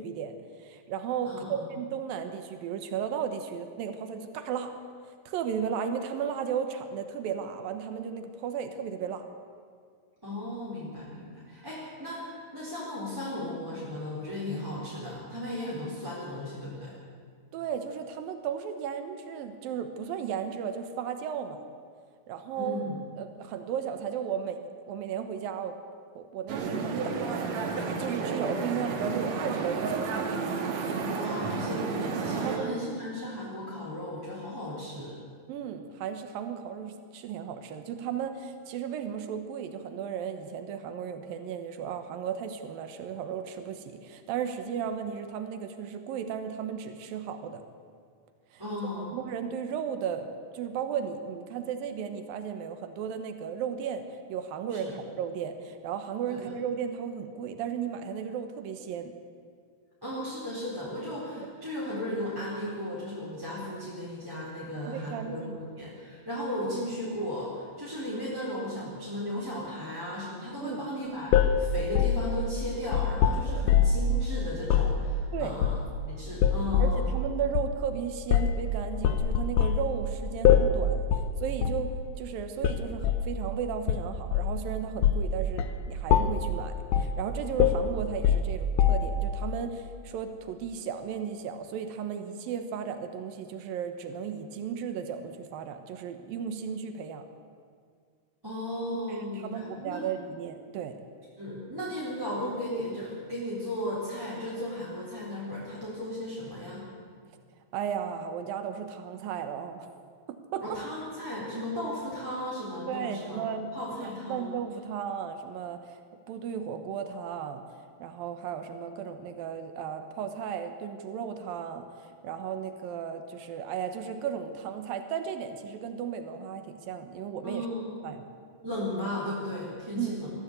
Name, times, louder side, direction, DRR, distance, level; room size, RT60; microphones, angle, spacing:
voice 1, 0.0-4.7 5.3-9.3 17.5-21.6 22.3-22.9 23.2-25.8 26.2-30.4 30.7-30.9 32.3-32.8 35.5-47.6 48.5-48.6 49.1-59.1 61.4-61.5 64.8-65.6 70.6-70.9 73.5-73.6 75.3-75.6 76.8-81.1 81.4-97.3 99.1-101.0 107.7-109.9 110.3-110.8 112.9-116.0 116.3-117.6 118.0-127.6 128.0-128.3 130.0-130.2, right 7 dB, 90° right, 8 dB, 2.9 m, -35 dB
voice 2, 1.2-1.6 10.2-16.9 22.5-23.0 31.0-35.2 48.6-49.2 54.7-55.0 56.3-56.5 60.0-75.7 76.0-77.1 98.4-100.0 101.4-106.9 110.6-113.4 113.7-114.5 127.4-128.1 128.6-130.3, left 1 dB, 5° right, -7 dB, 3.8 m, -35 dB
sound 1, 26.5-32.6, right 4 dB, 70° right, 3.4 m, -31 dB
sound 2, 71.3-74.1 74.6-75.0 75.6-76.0 76.4-77.0 77.5-77.7 78.3-78.6 79.0-79.8 80.4-80.8 81.1-81.3 81.6-81.9 82.6-83.3 83.9-84.6 85.0-85.3 85.6-85.8 86.1-86.5 86.9-87.2 87.6-89.3, left 8 dB, 70° left, 2.4 m, -24 dB
23.5 x 14.5 x 8.3 m, 2.1 s
omnidirectional pair, 4.0 m